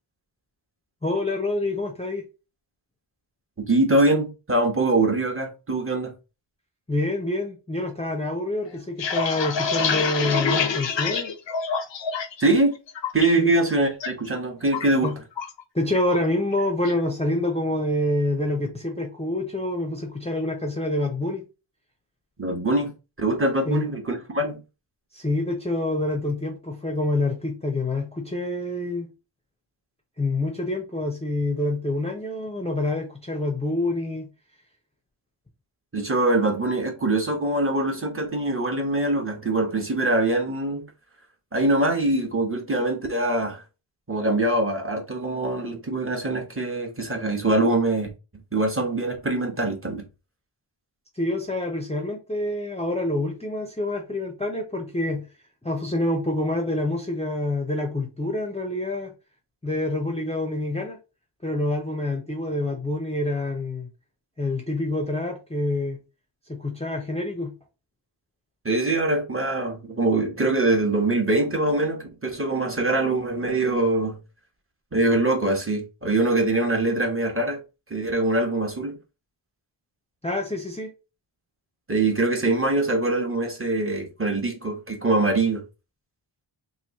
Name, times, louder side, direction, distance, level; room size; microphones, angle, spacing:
voice 1, 1.0-2.2 6.9-11.3 13.4-13.5 15.0-15.2 15.7-21.4 23.7-23.9 25.1-29.1 30.2-34.3 51.2-55.2 55.6-59.1 59.6-61.0 61.4-63.9 64.4-66.0 66.5-67.5 80.2-80.9, left 2 dB, 15° left, 0.7 m, -27 dB
voice 2, 3.6-6.1 12.4-12.8 13.1-15.1 22.4-22.9 23.2-24.6 35.9-40.8 41.5-43.6 44.1-48.1 48.5-50.0 68.6-74.2 74.9-77.6 77.9-79.0 81.9-85.6, right 2 dB, 25° right, 1.1 m, -23 dB
sound 1, 8.7-12.4 12.7-13.3 13.7-14.1 14.3-15.6 15.9-16.2 16.5-17.0, left 5 dB, 60° left, 0.7 m, -26 dB
3.0 x 2.7 x 3.9 m
wide cardioid pair, 105°, 49 cm